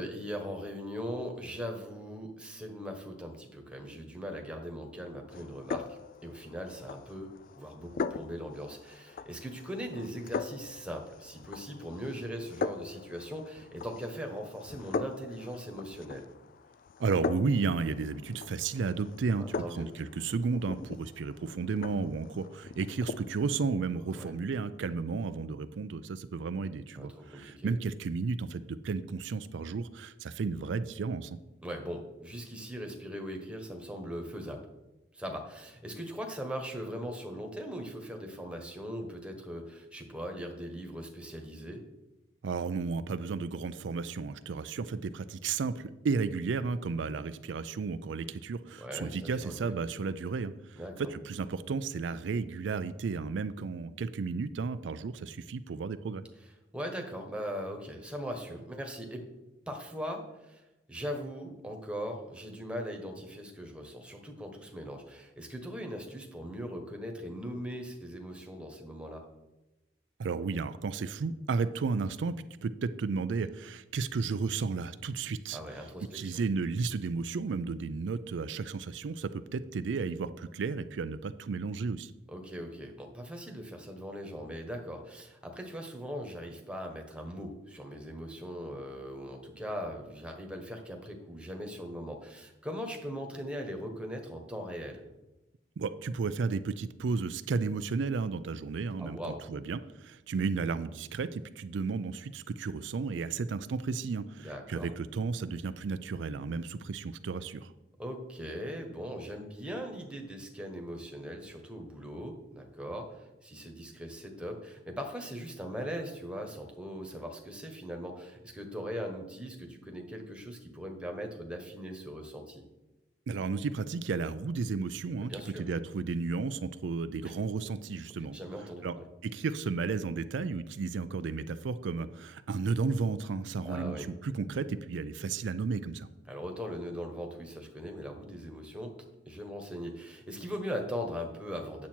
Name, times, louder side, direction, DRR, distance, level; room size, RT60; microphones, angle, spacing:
voice 1, 0.0-16.3 19.4-19.9 24.0-24.3 27.0-27.7 31.6-34.6 35.1-41.8 48.8-49.7 50.8-51.1 56.7-59.2 59.7-60.6 60.9-69.2 75.5-76.3 82.3-95.0 99.0-99.4 104.4-104.9 108.0-122.6 125.2-125.7 127.2-127.3 128.3-129.1 133.6-134.1 136.3-138.9 139.3-141.9, equal, 5° right, 3 dB, 1.2 m, -40 dB
sound 1, 5.3-23.5, left 4 dB, 50° left, 0.3 m, -41 dB
voice 2, 17.0-31.4 42.4-56.2 70.2-72.4 72.6-75.6 76.1-82.1 95.8-107.7 123.3-128.4 128.8-128.9 129.2-136.1, right 4 dB, 85° right, 12 dB, 0.4 m, -33 dB
8.7 x 7.1 x 4.5 m, 1.0 s
head